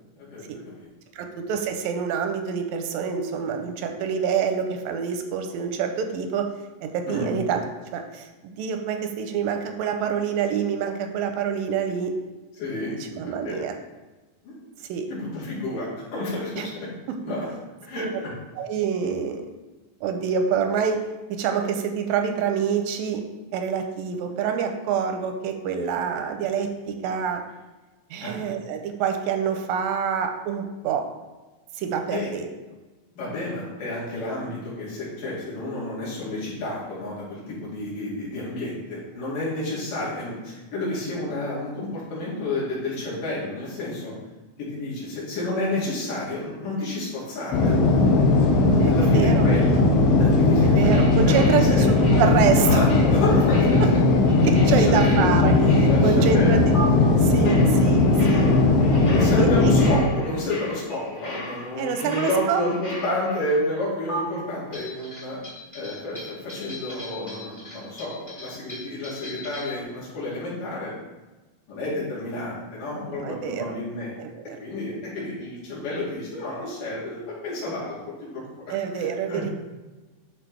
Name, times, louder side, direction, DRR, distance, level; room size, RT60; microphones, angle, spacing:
voice 1, 0.2-0.9 7.1-7.4 12.6-12.9 13.2-13.7 14.4-14.5 15.1-16.9 17.2-17.5 17.8-18.3 28.2-28.4 32.1-32.3 33.2-44.1 44.6-47.7 48.9-49.8 50.2-51.9 52.5-54.0 54.8-55.1 55.8-56.6 57.4-57.6 59.0-65.4 65.7-70.9 71.7-74.1 74.6-78.6 79.0-79.5, left 2 dB, 65° left, -8 dB, 3.9 m, -30 dB
voice 2, 1.2-6.5 6.8-7.6 7.9-12.1 12.9-13.7 14.9-15.1 16.6-16.7 17.1-17.2 18.0-18.1 18.6-19.4 20.0-21.0 21.3-23.2 23.5-27.4 28.1-31.0 31.8-32.5 48.8-49.5 50.6-51.9 52.2-52.8 54.4-56.8 57.2-58.5 59.2-59.7 61.8-62.6 73.1-73.8 74.2-74.6 78.7-79.5, right 7 dB, 85° right, 6 dB, 2.3 m, -26 dB
sound 1, 47.5-60.0, left 2 dB, 85° left, 2.7 m, -18 dB
sound 2, 50.7-56.3 56.7-56.8 57.4-63.5 64.1-64.2 64.7-69.8, equal, 35° left, 0.6 m, -38 dB
11.0 x 4.5 x 3.3 m, 1.2 s
omnidirectional pair, 4.1 m